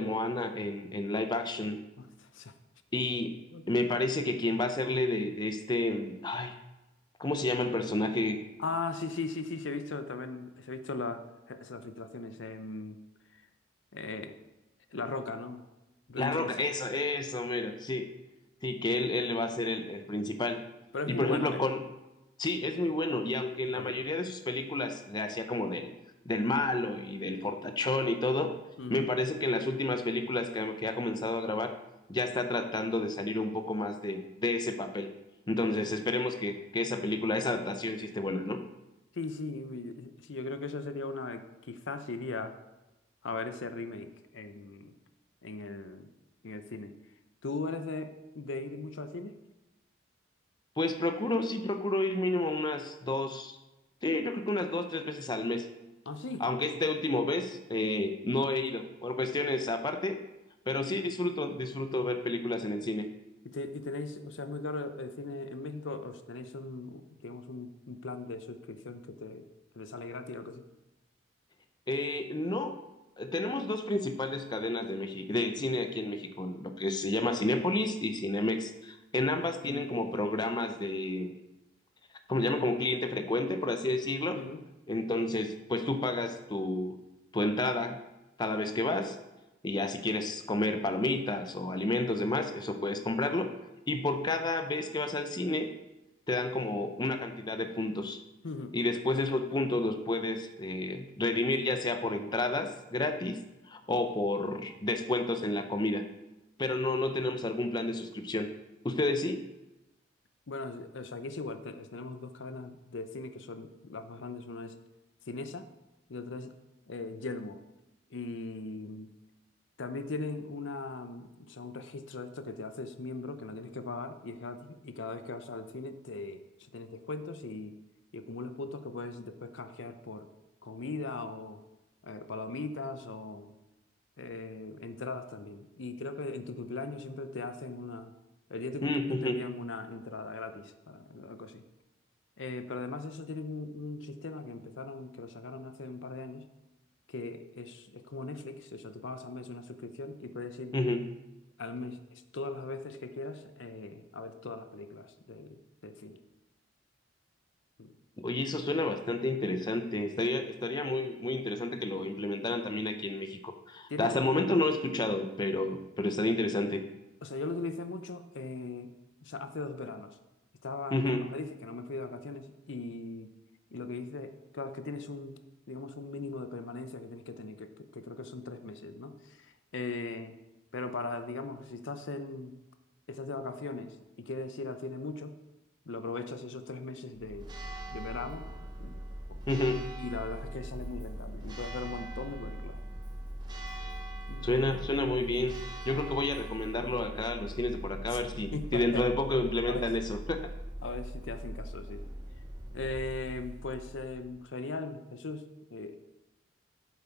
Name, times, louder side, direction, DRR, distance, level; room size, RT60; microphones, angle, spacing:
voice 1, 0.0-1.8 2.9-6.5 7.2-8.4 16.2-18.1 18.6-20.6 21.1-21.8 22.4-25.9 26.3-28.6 28.9-31.7 32.1-35.1 35.5-38.7 50.8-53.6 54.0-55.7 56.4-60.2 60.7-63.1 71.9-72.8 73.2-81.3 82.3-84.4 84.9-87.0 87.3-88.0 88.4-89.2 89.6-93.6 93.9-95.7 96.3-98.2 98.7-103.4 103.7-106.1 106.6-108.6 108.8-109.5 138.8-139.4 150.7-151.1 158.2-166.9 170.9-171.3 189.5-189.9 194.4-195.6 195.9-200.5, left 2 dB, 25° left, 8 dB, 0.6 m, -31 dB
voice 2, 2.0-2.5 3.5-3.6 8.6-13.0 13.3-13.4 13.9-14.4 14.9-15.7 16.1-16.7 20.9-21.7 23.6-24.0 28.8-29.1 39.1-42.5 43.2-44.9 45.4-46.1 46.4-46.9 47.4-49.4 56.1-56.5 63.4-69.5 69.7-70.7 79.6-79.9 84.3-84.6 98.4-98.7 110.5-114.7 115.3-115.7 116.1-116.5 116.9-117.6 118.1-119.1 119.8-127.7 128.1-130.3 130.6-131.6 132.0-133.5 134.2-138.1 138.5-141.6 142.4-146.5 147.1-150.8 151.6-156.2 157.8-158.0 163.9-164.2 167.2-168.9 169.2-170.2 170.6-173.3 173.7-175.4 175.7-180.3 180.7-182.5 183.1-185.3 185.9-187.5 187.9-189.0 189.3-189.4 190.0-192.8 194.3-194.5 195.9-196.0 198.1-199.0 199.7-199.8 200.8-202.0 202.7-206.0, left 3 dB, 85° left, 10 dB, 0.7 m, -39 dB
Church bell, 187.1-204.4, right 1 dB, 25° right, 0.9 m, -41 dB
7.9 x 7.2 x 4.6 m, 0.99 s
head